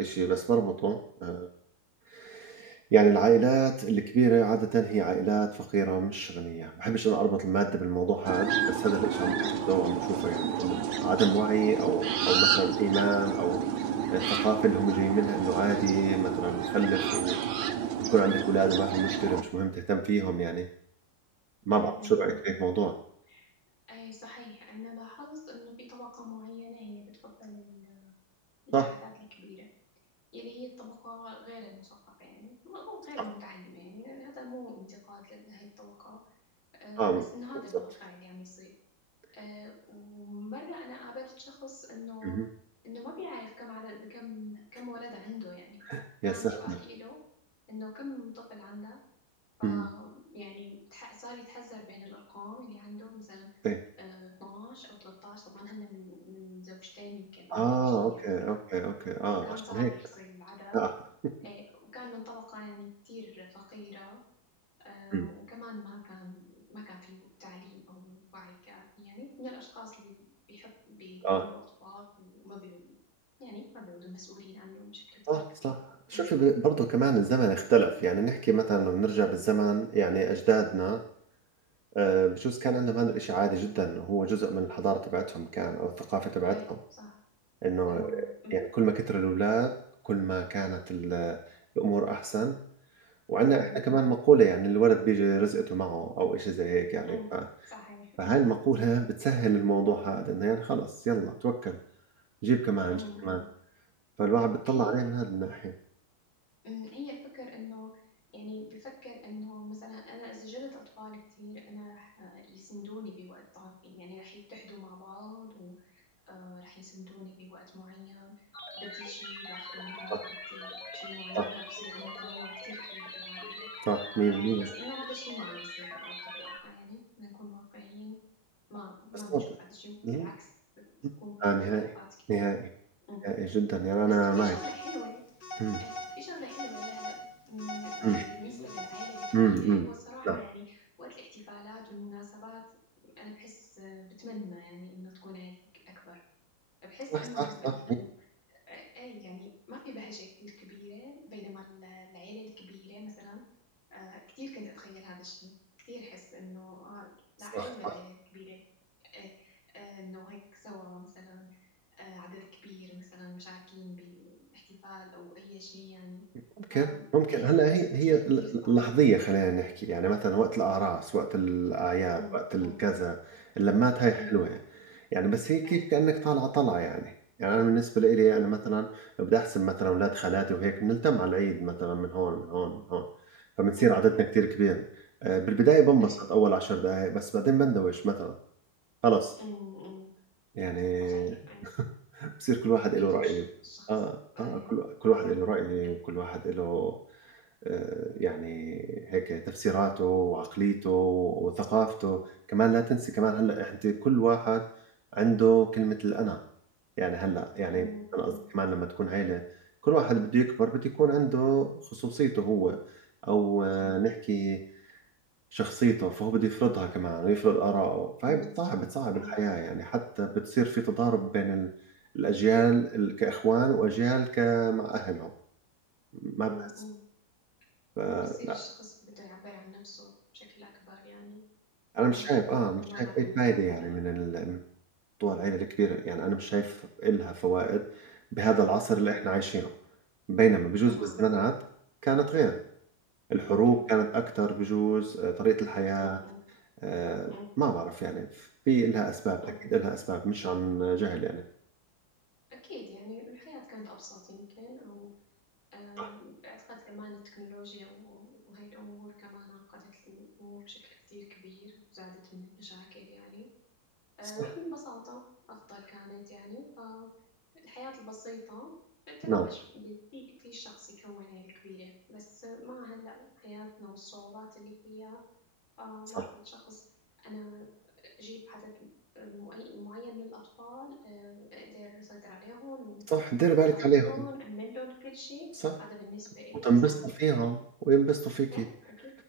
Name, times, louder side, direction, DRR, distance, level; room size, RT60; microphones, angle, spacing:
voice 1, 0.0-1.5 2.1-17.4 17.7-17.8 18.1-20.7 21.7-22.9 28.7-28.9 37.0-37.2 42.2-42.5 45.9-46.8 49.6-49.9 53.6-53.8 57.5-59.9 60.7-60.9 61.2-61.3 65.1-65.3 71.2-71.4 75.3-75.8 76.1-81.0 81.9-86.8 87.6-89.7 90.0-92.6 93.3-97.4 98.2-101.8 102.4-103.4 104.2-105.7 120.1-120.2 121.3-121.5 123.9-124.7 129.3-129.4 130.0-130.3 131.4-131.9 132.3-132.7 133.2-134.6 135.6-135.8 138.0-138.2 139.3-139.9 140.2-140.4 147.1-147.7 157.5-157.9 166.6-174.5 174.8-177.1 177.4-188.4 189.0-189.3 190.5-191.4 191.6-191.9 192.1-193.4 193.9-204.6 205.1-206.4 207.0-207.9 208.1-209.4 209.8-214.6 215.5-221.7 222.1-225.3 226.2-226.5 228.0-228.6 231.9-234.6 235.2-239.7 240.3-241.6 242.0-242.6 243.3-246.2 246.8-249.4 249.7-251.4 256.0-256.1 264.4-264.5 269.3-269.5 276.1-276.2 283.1-284.1 285.5-285.8 286.6-288.6, right 6 dB, 55° right, 6 dB, 1.1 m, -27 dB
sound 1, 8.2-19.4, right 9 dB, 75° right, 1.5 m, -30 dB
voice 2, 9.2-9.9 21.7-22.4 23.3-23.5 23.9-28.1 28.7-29.1 29.4-29.7 30.3-36.2 36.8-38.7 39.3-42.4 42.8-45.8 46.2-47.2 47.7-49.0 49.6-53.5 54.0-58.6 59.2-60.8 61.4-64.2 64.8-72.9 73.4-75.7 76.1-76.2 86.4-86.6 87.0-87.1 87.9-88.6 93.5-94.0 97.1-97.3 97.7-98.4 102.9-103.4 104.6-104.9 106.6-107.9 108.3-118.5 118.7-123.7 124.3-128.2 128.7-130.5 130.7-132.0 132.3-132.4 133.1-133.2 134.0-135.2 135.8-135.9 136.2-142.6 143.2-145.5 146.0-146.2 146.8-148.0 148.5-153.4 153.9-155.5 155.9-158.6 159.1-161.5 162.0-166.2 166.7-167.5 168.0-169.1 172.1-172.8 174.1-174.4 175.6-175.8 183.8-184.2 186.0-186.2 189.4-190.1 191.0-191.6 192.9-194.0 194.4-194.7 195.2-196.0 207.7-208.4 213.8-214.1 218.2-218.5 219.1-219.3 226.4-227.0 228.2-231.4 232.1-234.0 239.0-239.2 240.9-241.3 243.6-244.0 246.0-246.4 247.3-247.5 249.4-249.5 252.7-255.1 255.7-263.5 264.2-265.2 265.5-267.1 267.6-268.7 269.1-275.2 275.8-276.8 277.2-277.7 278.2-278.9 279.1-283.0 283.6-285.5 285.8-287.4 288.5-289.1, left 2 dB, 75° left, -3 dB, 6.7 m, -46 dB
sound 2, 118.5-126.6, left 1 dB, 20° left, 1.9 m, -43 dB
Telephone, 134.3-135.0 135.4-136.1 136.5-137.2 137.6-139.6, equal, 55° left, 3.0 m, -40 dB
20.5 x 7.0 x 5.9 m, 0.67 s
omnidirectional pair, 2.2 m